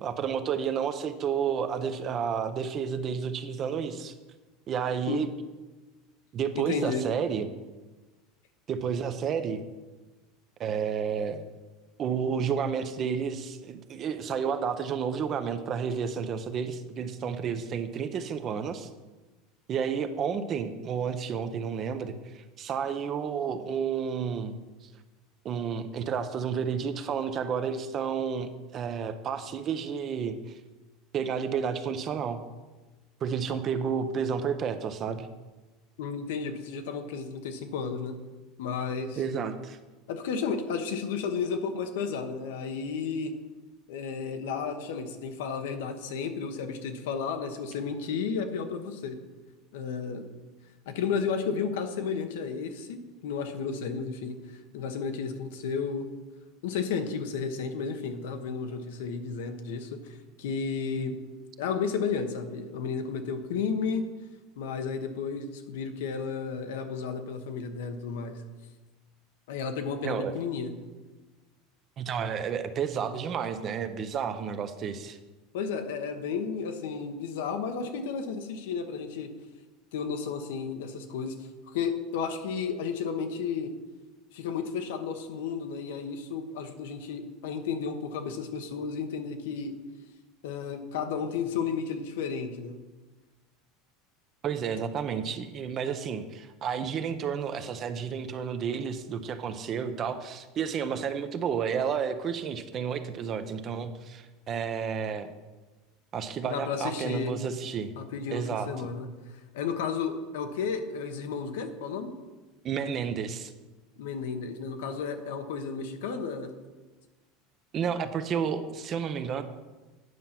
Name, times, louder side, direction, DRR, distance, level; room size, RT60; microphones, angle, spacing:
voice 1, 0.0-4.1 4.7-5.3 6.3-7.5 8.7-9.6 10.6-11.4 12.0-18.9 19.7-24.5 25.4-30.5 31.1-32.4 33.2-35.3 39.2-39.8 70.0-70.4 72.0-75.2 94.4-105.3 106.1-107.9 108.3-108.7 112.6-113.5 117.7-119.4, right 7 dB, 35° right, 10 dB, 0.7 m, -31 dB
voice 2, 6.5-7.0 36.0-38.2 38.6-39.2 40.1-43.3 43.9-49.2 49.7-50.3 50.9-56.1 56.6-61.2 61.6-64.0 64.6-68.4 69.5-70.7 75.5-79.3 79.9-81.4 81.7-83.7 84.3-89.7 90.4-92.8 106.4-107.4 108.0-109.1 109.5-112.1 114.0-116.5, left 5 dB, 85° left, 7 dB, 1.1 m, -33 dB
9.4 x 5.5 x 5.9 m, 1.2 s
supercardioid pair, 140°, 0 cm